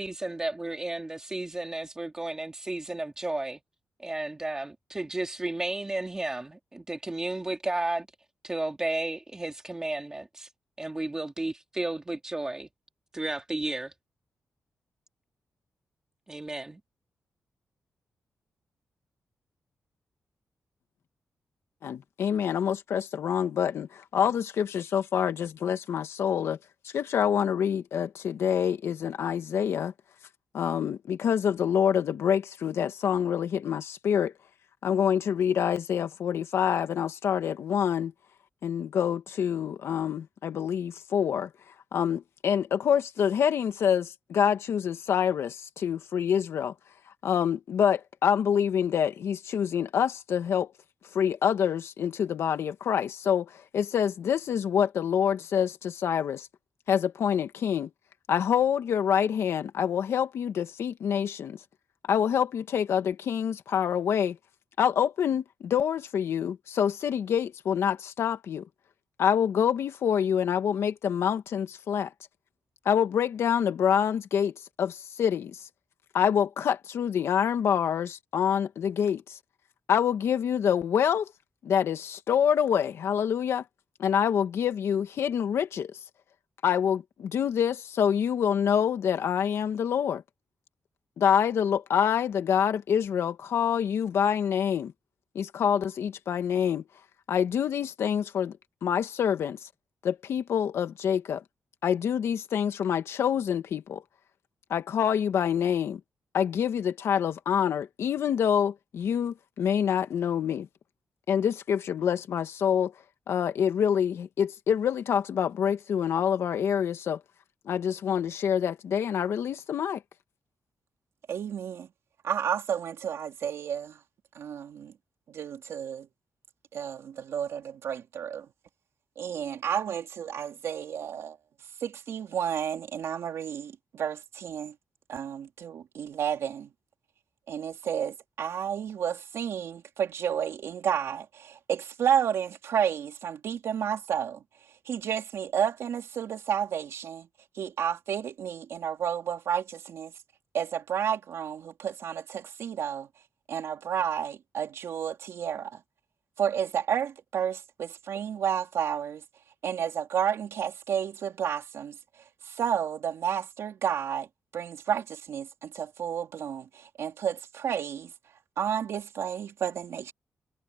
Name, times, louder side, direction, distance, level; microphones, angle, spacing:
voice 1, 0.0-3.6 4.0-8.1 8.4-10.5 10.8-12.7 13.1-13.9 16.3-16.8, right 2 dB, 15° right, 2.5 m, -33 dB
voice 2, 21.8-26.6 26.8-29.9 30.5-34.3 34.8-38.1 38.6-41.5 41.9-46.7 47.2-50.7 51.1-56.5 56.9-57.9 58.3-61.6 62.1-64.4 64.8-68.6 69.2-72.1 72.9-75.6 76.1-79.4 79.9-81.3 81.6-83.6 84.0-85.9 86.6-90.2 91.2-94.9 95.4-96.8 97.3-98.5 98.8-99.7 100.0-101.4 101.8-104.0 104.7-106.0 106.3-110.7 111.3-112.9 113.3-117.2 117.7-120.0, left 8 dB, 70° left, 1.9 m, -26 dB
voice 3, 121.3-121.9 122.2-124.0 124.3-124.9 125.3-126.1 126.7-128.5 129.2-131.4 131.8-134.7 135.1-136.7 137.5-144.4 144.9-147.3 147.6-150.1 150.5-153.1 153.5-155.8 156.4-159.2 159.6-162.0 162.4-164.3 164.5-168.1 168.6-170.1, right 8 dB, 75° right, 3.8 m, -31 dB
wide cardioid pair, 175°, 5 cm